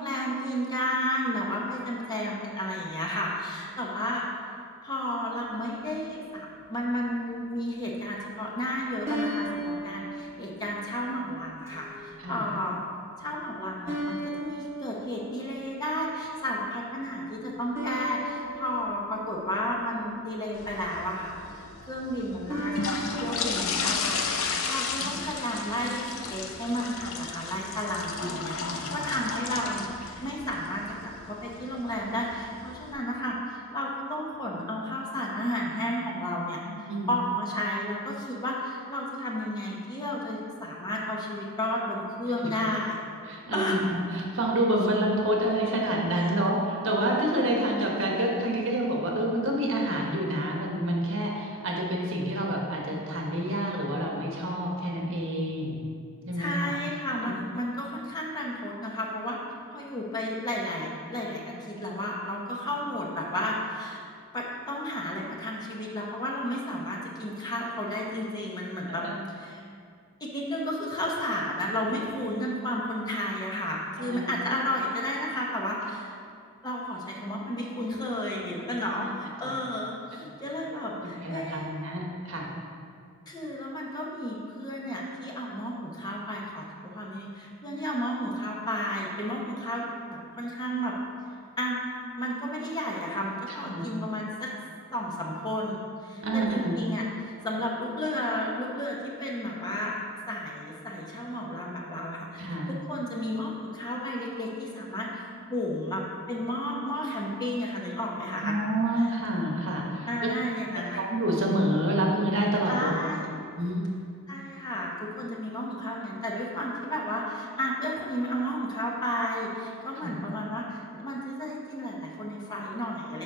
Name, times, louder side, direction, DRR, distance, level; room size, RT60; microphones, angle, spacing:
voice 1, 0.0-4.2 4.8-12.8 13.2-43.0 43.5-43.8 46.1-46.3 47.6-47.7 56.4-59.4 59.7-64.0 64.3-69.6 70.2-76.1 76.6-81.7 83.3-90.9 91.6-91.8 92.2-94.5 94.9-99.9 100.3-108.5 108.9-109.1 110.1-111.0 112.7-113.3 114.3-123.2, equal, 20° left, -2 dB, 0.9 m, -32 dB
sound 1, 5.3-6.1 9.1-11.1 11.7-12.1 13.9-15.8 17.8-20.2 22.5-23.6, right 1 dB, 15° right, 1.1 m, -36 dB
sound 2, 20.5-32.9, left 5 dB, 80° left, 0.7 m, -34 dB
voice 2, 28.6-29.1 36.9-37.1 43.3-55.8 56.3-56.7 57.2-57.3 68.9-69.2 74.0-74.3 79.4-79.5 80.1-80.3 81.2-82.5 93.6-93.8 96.2-96.7 102.4-102.7 108.4-110.3 111.0-112.9 113.6-113.8 120.0-120.1, right 1 dB, 60° right, -1 dB, 1.3 m, -28 dB
6.9 x 5.3 x 4.9 m, 2.2 s
head